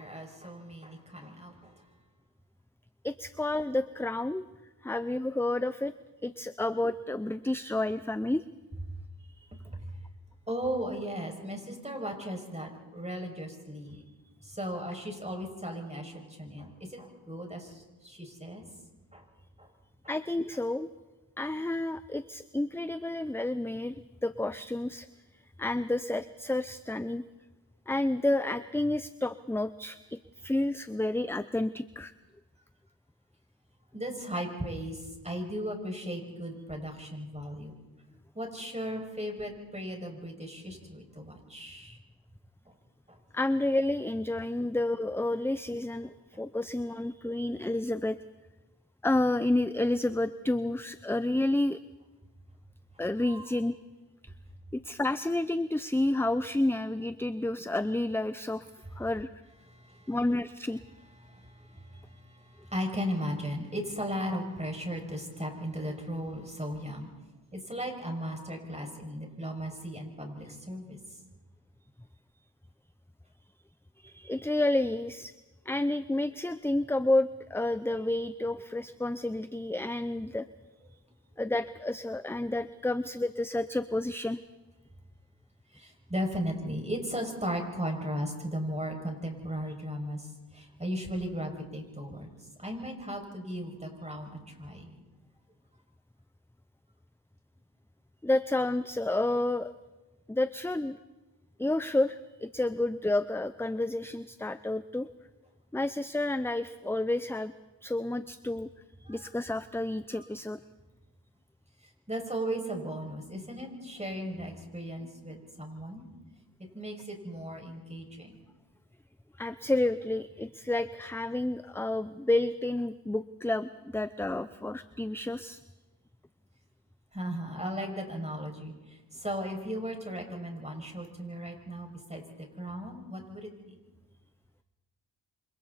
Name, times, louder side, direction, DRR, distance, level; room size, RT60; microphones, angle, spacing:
voice 1, 0.0-1.7 9.8-9.9 10.5-14.0 14.4-18.6 19.1-19.2 19.6-19.7 20.0-20.1 33.9-37.7 38.3-42.0 43.1-43.2 53.3-53.5 59.7-60.1 61.2-67.1 67.5-71.0 85.7-90.3 90.5-92.3 92.6-95.0 109.1-109.3 110.2-110.3 112.1-116.0 116.7-118.4 127.1-132.2 132.6-133.8, equal, 15° right, 3 dB, 6.3 m, -36 dB
voice 2, 3.0-4.5 4.8-5.9 6.2-8.4 20.1-20.9 21.4-25.1 25.6-27.2 27.9-32.1 43.3-48.2 49.0-51.8 53.0-53.8 54.7-58.7 59.0-59.3 60.1-60.8 74.0-75.3 75.7-80.5 81.4-84.4 98.2-99.7 100.3-101.0 101.6-105.1 105.7-107.5 107.8-108.7 109.1-110.6 119.4-125.6, left 1 dB, 5° left, 13 dB, 0.7 m, -30 dB
27.5 x 26.5 x 4.2 m, 1.1 s
cardioid pair, 45°, 43 cm